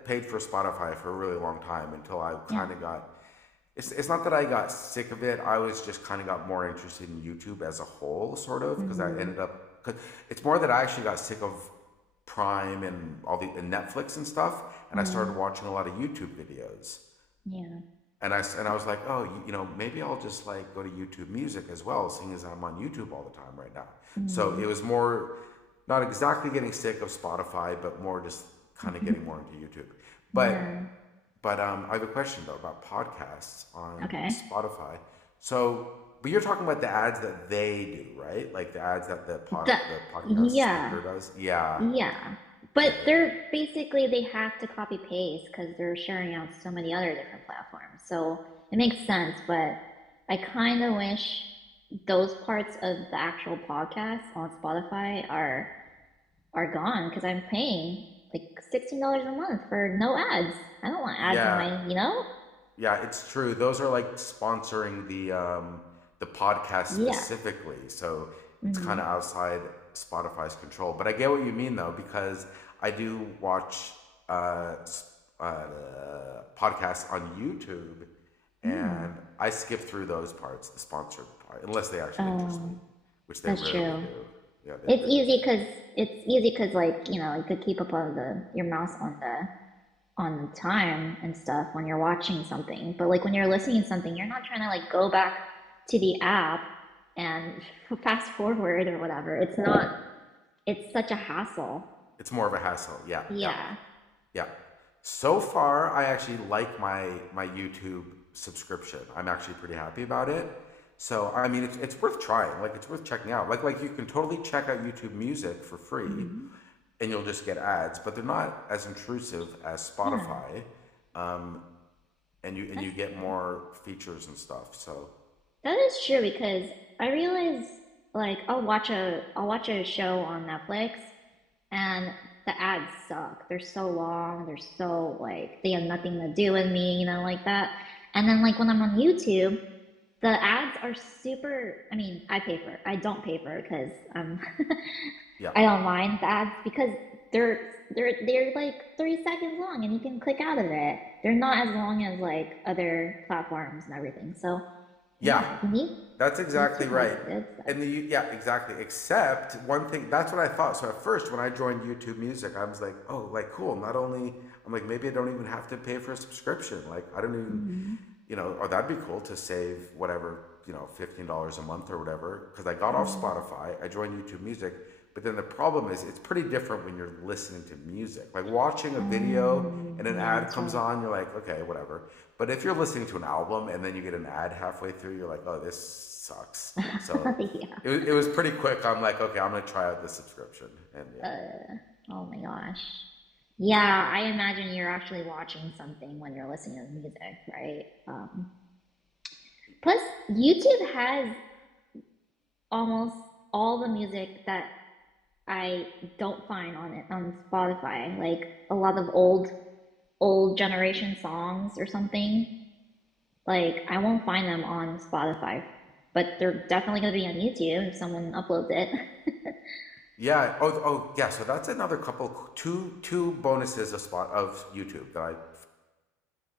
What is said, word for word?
paid for Spotify for a really long time until I kind of yeah. got, it's it's not that I got sick of it, I was just kind of got more interested in YouTube as a whole, sort of, because mm-hmm. I ended up, cause it's more that I actually got sick of Prime and all the and Netflix and stuff, and mm-hmm. I started watching a lot of YouTube videos. Yeah. And I, and I was like, oh, you, you know, maybe I'll just like go to YouTube Music as well, seeing as I'm on YouTube all the time right now. Mm-hmm. So it was more, not exactly getting sick of Spotify, but more just kind of mm-hmm. getting more into YouTube. But yeah. but um, I have a question though about podcasts on okay. Spotify. So, but you're talking about the ads that they do, right? Like the ads that the, pod, the, the podcast yeah. does? Yeah. Yeah. But they're basically, they have to copy paste because they're sharing out so many other different platforms. So it makes sense, but I kind of wish those parts of the actual podcast on Spotify are are gone, because I'm paying like sixteen dollars a month for no ads. I don't want ads yeah. on my, you know? Yeah, it's true. Those are like sponsoring the um, the podcast specifically. Yeah. So it's mm-hmm. kind of outside Spotify's control. But I get what you mean though, because I do watch uh, uh, podcasts on YouTube, and mm. I skip through those parts, the sponsored part, unless they actually um, interest me, which they that's rarely true. do. Yeah, it's easy because it's easy because like you know you could keep up on the your mouse on the on the time and stuff when you're watching something, but like when you're listening to something, you're not trying to like go back to the app and fast forward or whatever. It's not, it's such a hassle. It's more of a hassle, yeah. Yeah. Yeah. yeah. So far, I actually like my my YouTube subscription. I'm actually pretty happy about it. So, I mean, it's it's worth trying. Like, it's worth checking out. Like, like you can totally check out YouTube Music for free, mm-hmm. and you'll just get ads, but they're not as intrusive as Spotify. Yeah. Um, and you and That's you get more features and stuff, so. That is true, because I realize, like, I'll watch a I'll watch a show on Netflix, and the ads suck. They're so long. They're so like they have nothing to do with me, you know, like that. And then like when I'm on YouTube, the ads are super. I mean, I pay for it. I don't pay for it because um, yeah. I don't mind the ads because they're they're they're like thirty seconds long, and you can click out of it. They're not as long as like other platforms and everything. So. Yeah, that's exactly right. And the yeah, exactly. Except one thing, that's what I thought. So at first, when I joined YouTube Music, I was like, oh, like cool. Not only I'm like, maybe I don't even have to pay for a subscription. Like I don't even, mm-hmm. you know, or that'd be cool to save whatever, you know, fifteen dollars a month or whatever. Because I got mm-hmm. off Spotify, I joined YouTube Music. But then the problem is, it's pretty different when you're listening to music. Like watching a video mm-hmm. and an ad comes on, you're like, okay, whatever. But if you're listening to an album and then you get an ad halfway through, you're like, oh, this sucks. So yeah. it, it was pretty quick. I'm like, okay, I'm going to try out this subscription. And yeah. uh, oh my gosh. Yeah, I imagine you're actually watching something when you're listening to music, right? Um, plus, YouTube has almost all the music that I don't find on it on Spotify, like a lot of old old generation songs or something. Like I won't find them on Spotify, but they're definitely gonna be on YouTube if someone uploads it. yeah. Oh, oh, yeah. So that's another couple, two, two bonuses of spot of YouTube that I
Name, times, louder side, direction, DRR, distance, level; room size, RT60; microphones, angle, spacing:
voice 1, 0.0-3.5 3.8-9.5 9.8-11.7 12.3-17.0 18.2-25.3 25.9-28.4 28.8-30.6 31.4-35.0 35.4-35.8 36.2-40.0 40.4-40.6 40.9-41.9 42.8-43.1 61.2-61.7 62.8-65.8 66.3-68.5 68.7-73.9 74.3-75.0 75.4-78.1 78.6-82.3 83.3-84.3 84.6-84.9 102.3-103.5 104.3-104.5 105.0-108.1 108.3-110.5 111.0-116.6 117.0-120.6 121.1-121.6 122.4-125.1 145.4-145.5 155.2-155.5 156.2-157.2 157.7-168.0 168.3-170.4 170.7-174.7 175.2-179.6 180.0-186.7 187.0-187.3 187.8-191.3 220.2-225.4, left 6 dB, 25° left, 8 dB, 0.9 m, -31 dB
voice 2, 8.8-9.3 14.9-15.4 17.5-17.8 24.2-24.6 28.8-29.2 30.3-30.8 34.0-34.4 39.7-39.8 40.2-41.0 41.8-42.4 42.7-48.4 48.7-49.7 50.3-51.4 52.1-55.7 56.5-58.0 58.3-58.4 58.7-60.5 60.8-62.2 66.9-67.2 68.6-69.0 78.6-79.1 82.2-82.8 83.5-84.1 84.9-85.7 85.9-89.5 90.2-95.3 95.9-96.6 97.2-99.9 100.7-101.8 103.3-103.8 116.1-116.5 120.0-120.4 122.7-122.9 125.6-126.7 127.0-127.6 128.1-130.9 131.7-132.1 132.5-139.6 140.2-145.1 145.5-147.0 147.3-147.6 147.9-148.7 149.0-151.0 151.2-154.6 155.2-155.9 156.6-156.7 156.9-157.7 167.5-168.0 173.0-173.3 179.0-180.8 186.8-187.8 191.2-191.8 192.1-193.0 193.6-198.5 199.8-200.0 200.3-201.4 202.7-203.1 203.5-204.7 205.5-205.9 206.2-208.4 208.7-209.5 210.2-212.5 213.5-215.6 216.1-219.1 219.4-220.0, equal, ahead, 7 dB, 0.4 m, -28 dB
12.0 x 5.8 x 6.3 m, 1.1 s
figure-of-eight pair, 70°, 10 cm